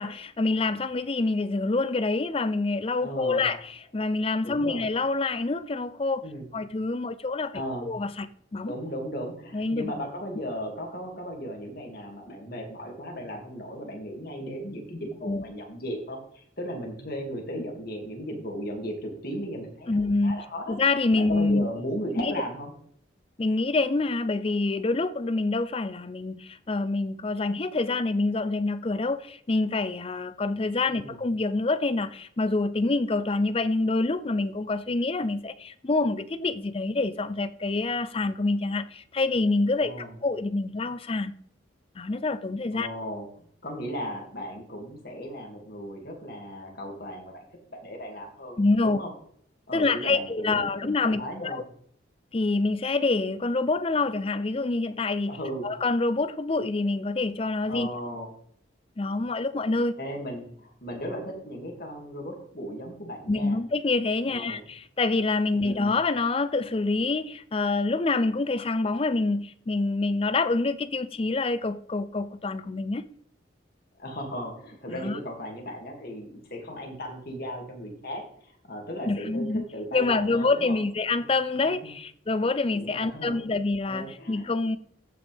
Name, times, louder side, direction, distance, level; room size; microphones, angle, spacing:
voice 1, 0.0-6.2 6.5-8.3 8.5-8.7 9.5-9.9 15.2-15.4 19.9-20.4 20.7-21.7 22.2-22.3 23.4-41.3 42.0-42.9 48.6-49.0 49.7-51.6 52.3-55.4 55.6-57.9 59.0-60.0 63.3-73.0 74.9-75.2 79.0-79.6 79.9-84.8, left 3 dB, 30° left, 0.4 m, -26 dB
voice 2, 3.0-3.5 4.4-4.8 6.2-6.5 7.5-7.9 8.7-20.8 21.1-22.7 30.9-31.2 39.8-40.2 42.7-47.4 47.7-49.1 49.7-50.6 51.0-51.6 55.3-55.7 57.7-58.3 60.0-63.6 64.2-64.6 65.5-65.9 74.0-80.8 81.6-81.9 82.4-83.5 83.9-84.5, equal, 50° left, 2.5 m, -36 dB
14.5 x 6.1 x 3.5 m
head